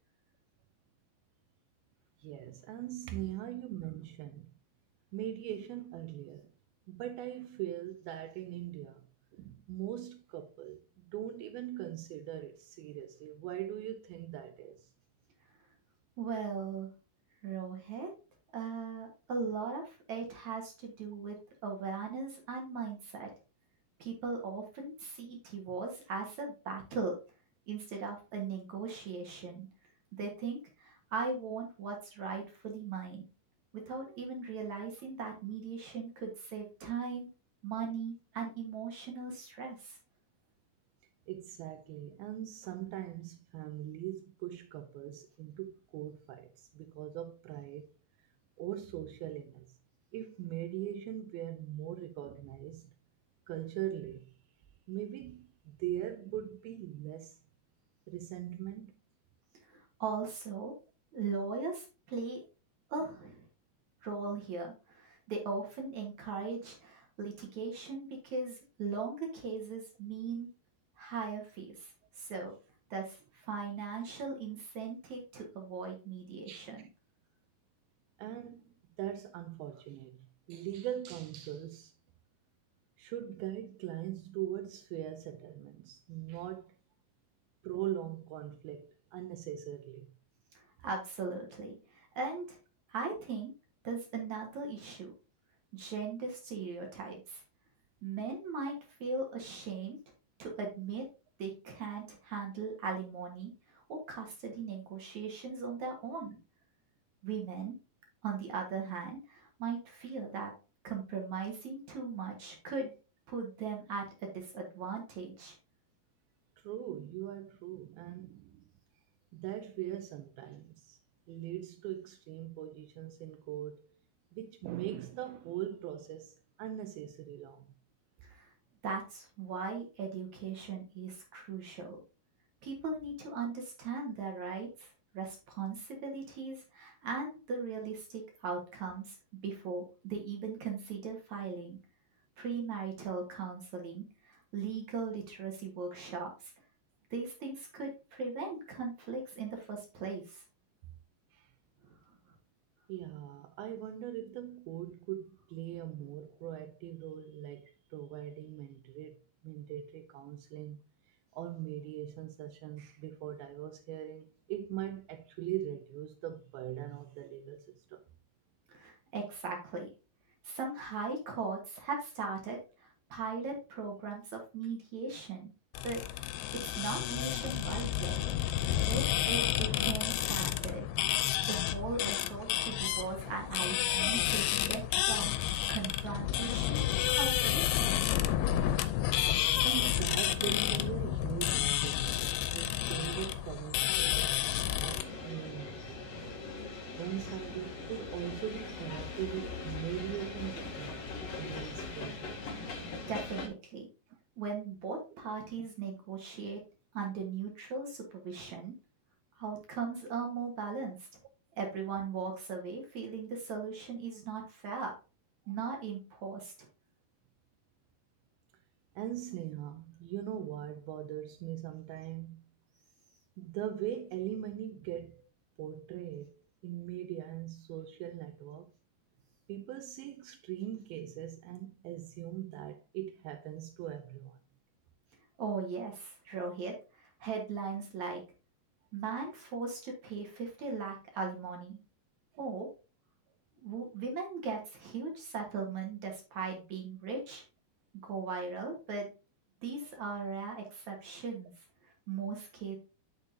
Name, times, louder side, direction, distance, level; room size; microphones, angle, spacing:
voice 1, 2.2-4.5 5.1-6.5 6.9-9.1 9.3-14.9 34.1-34.2 41.3-48.0 48.6-49.8 50.1-52.9 53.5-54.3 54.9-57.4 58.1-58.9 76.5-76.6 78.2-80.2 80.5-81.9 83.0-86.8 87.6-90.1 116.6-118.6 119.3-121.0 121.3-124.0 124.3-127.7 151.3-151.5 152.9-160.8 161.1-168.0 180.6-180.7 189.6-196.1 197.0-201.0 201.4-203.0 204.1-204.2 205.6-205.7 219.0-222.4 223.4-225.2 225.6-228.7 229.5-234.4, right 13 dB, 85° right, 2.4 m, -41 dB
voice 2, 16.2-16.9 17.4-18.1 18.5-21.4 21.6-23.3 24.0-27.1 27.7-29.7 30.1-33.2 33.9-37.3 37.6-40.0 59.7-60.7 61.1-62.4 62.9-63.4 64.0-70.5 71.0-72.5 72.9-76.8 90.5-92.6 92.9-93.5 93.8-95.1 95.7-97.4 98.0-98.8 99.0-100.0 100.4-101.1 101.4-106.4 107.2-107.7 108.2-110.5 110.8-112.9 113.3-115.6 128.2-128.5 128.8-132.0 132.6-139.2 139.4-141.8 142.4-146.5 147.1-150.4 151.8-151.9 168.7-169.9 170.4-175.5 175.8-176.0 176.6-178.2 178.9-180.9 181.5-188.1 202.5-202.8 203.1-203.9 204.4-206.6 206.9-208.7 209.4-211.1 211.6-214.9 215.5-216.5 235.4-238.2 238.9-241.8 242.4-242.7 243.6-247.4 248.0-249.1 249.6-251.5 251.8-252.8, right 5 dB, 55° right, 2.6 m, -39 dB
sound 1, 175.7-195.0, left 12 dB, 90° left, 2.6 m, -31 dB
sound 2, 194.6-203.5, left 3 dB, 60° left, 1.8 m, -41 dB
8.6 x 6.7 x 2.7 m
omnidirectional pair, 4.5 m